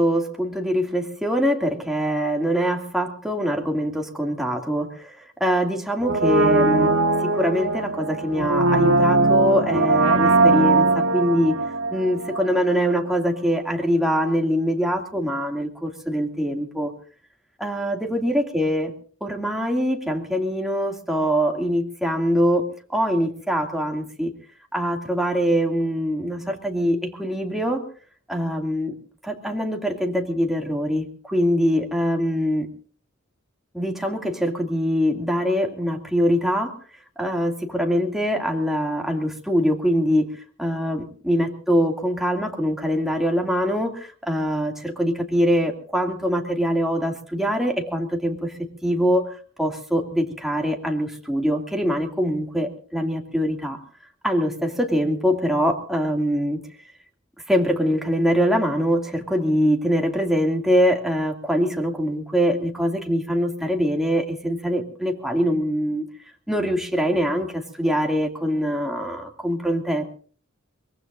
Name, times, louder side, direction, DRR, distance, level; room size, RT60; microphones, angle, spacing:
voice 1, 0.0-4.9 5.4-6.9 7.4-10.9 11.1-11.5 11.9-16.9 17.6-18.9 19.2-22.6 22.9-24.3 24.7-27.8 28.3-28.9 29.3-31.0 31.3-32.7 33.8-36.7 37.2-40.3 40.6-43.9 44.3-44.7 45.0-48.3 48.8-49.2 49.6-53.8 54.2-56.6 57.5-66.0 66.5-67.5 67.8-70.0, equal, ahead, 1 dB, 2.5 m, -23 dB
Brass instrument, 6.0-12.9 13.1-13.2, right 2 dB, 85° right, 1.3 m, -20 dB
23.5 x 22.0 x 2.7 m, 0.42 s
head